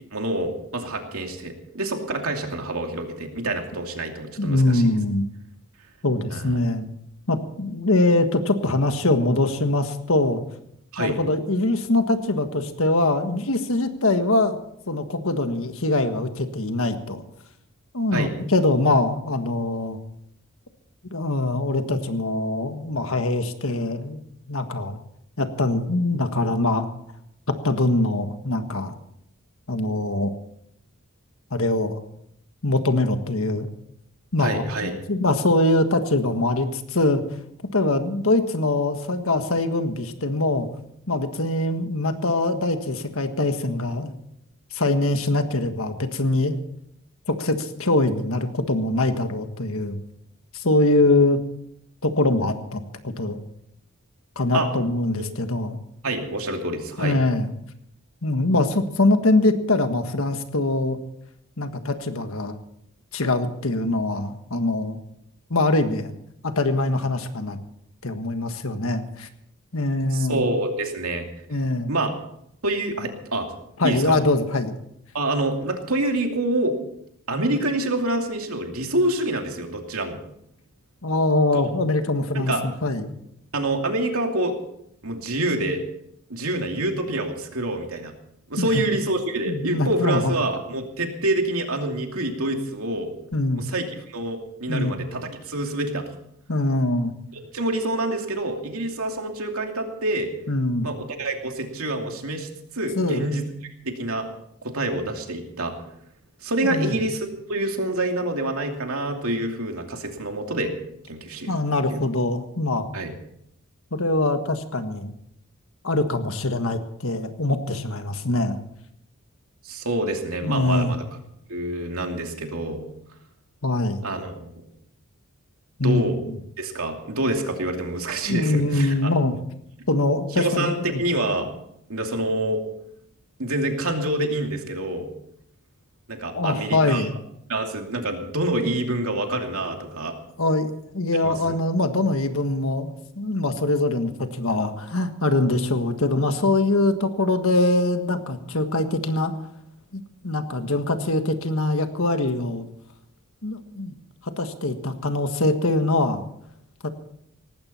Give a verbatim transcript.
ものをまず発見して、で、そこから解釈の幅を広げてみたいなことをしないとちょっとう難しいですね。ん、そうですね。まあ、えーと、ちょっと話を戻しますと、なるほど、はい。イギリスの立場としては、イギリス自体はその国土に被害は受けていないと。うん、はい。けど、まあ、あの、うん、俺たちも、まあ、派兵して、なんか、やったんだから、まあ、買った分の、なんか、あの、あれを求めろという、はい。まあ、はい。まあそういう立場もありつつ、例えばドイツのさが再軍備しても、まあ別にまた第一次世界大戦が再燃しなければ別に直接脅威になることもないだろうという、そういうところもあったってことかなとあ、思うんですけど、はい。おっしゃる通りです。えはい。え、うん、まあそ、その点で言ったら、まあフランスとなんか立場が違うっていうのは、あの、まあある意味当たり前の話かなって思いますよね。ええ、そうですね。ええ、まあ、という、はい。あ、はい、あ、いいですか。どうぞ、はい。あ、あの、なんか、というより、こう、アメリカにしろフランスにしろ理想主義なんですよ、どちらも。ああ、アメこリカもフう、なんランスも、はか、い。あの、アメリカはこう、もう自由で、自由なユートピアを作ろうみたいな、そういう理想主義で、一な、方フランスあ、はもう徹底的にあの憎いドイツをもううん、再起不能になるまでうん、叩き潰すべきだと。どうん、っちも理想なんですけど、イギリスはその中間に立って、まあ、うん、お互いこう折衷案を示しつつ、現実主義的な答えを出していった。それがイギリスという存在なのではないかなというふうな仮説のもとで研究していあ、なるる。ほど。まあ、はい。それは確かにあるかもしれないって思ってしまいますね。そうですね。まあ、まだまだええ、架空なんですけど、はい。あの、うどん、うですかどうですかと言われても難しいうですね。ん、まあ、あ、その、千穂さん的には、だその、全然感情でいいんですけど、なんかあ、アメリカ、フはい。ランス、なんかどの言い分がわかるなとか、あ、いや、あります。あの、まあ、どの言い分も、まあ、それぞれの立場はあるんでしょうけど、まあ、そういうところで、なんか、仲介的な、なんか、潤滑油的な役割を果たしていた可能性というのは、た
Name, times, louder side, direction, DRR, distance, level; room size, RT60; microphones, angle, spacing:
voice 1, 0.1-4.9 6.3-6.6 10.9-11.2 18.1-18.3 34.4-34.9 54.5-54.7 56.0-57.2 70.1-71.3 71.9-72.1 72.6-73.5 73.8-74.2 75.1-76.8 77.3-80.2 82.3-82.6 83.5-84.6 85.0-85.8 86.3-88.1 88.5-93.1 93.6-96.1 97.5-100.3 100.8-102.5 102.7-103.4 103.8-104.3 104.6-105.7 106.4-110.7 111.0-111.6 111.9-112.0 112.9-113.1 119.6-121.0 121.5-122.8 124.0-124.5 125.8-126.2 126.6-129.1 130.4-131.5 131.9-132.6 133.4-135.1 136.1-137.1 137.5-140.2 141.2-141.4, right 1 dB, 75° right, 3 dB, 2.6 m, -26 dB
voice 2, 4.4-5.3 6.0-6.9 7.3-10.4 11.0-14.6 14.9-17.2 17.9-20.0 21.1-24.2 24.5-25.0 25.4-26.9 27.5-28.9 29.7-30.3 31.5-32.0 32.6-33.7 34.3-37.2 37.7-40.7 41.1-44.2 44.7-46.6 47.3-50.0 50.5-51.4 52.0-53.4 54.3-55.8 57.0-57.5 58.2-61.0 61.6-62.6 63.1-65.0 65.5-66.1 66.4-67.6 68.0-69.3 69.7-70.4 71.5-71.9 73.8-74.7 81.0-83.1 88.6-88.7 89.4-90.3 93.3-93.6 94.7-94.9 96.5-97.1 100.5-100.9 102.9-103.3 106.7-107.0 111.5-112.9 113.9-115.1 115.8-118.6 120.4-121.0 123.6-124.0 125.8-126.3 128.3-129.4 129.9-131.0 136.3-137.1 140.4-149.3 149.9-152.7 153.4-153.9 154.2-156.2 156.8-156.9, left 2 dB, 70° left, 8 dB, 1.6 m, -23 dB
18.5 x 15.5 x 4.4 m, 0.73 s
head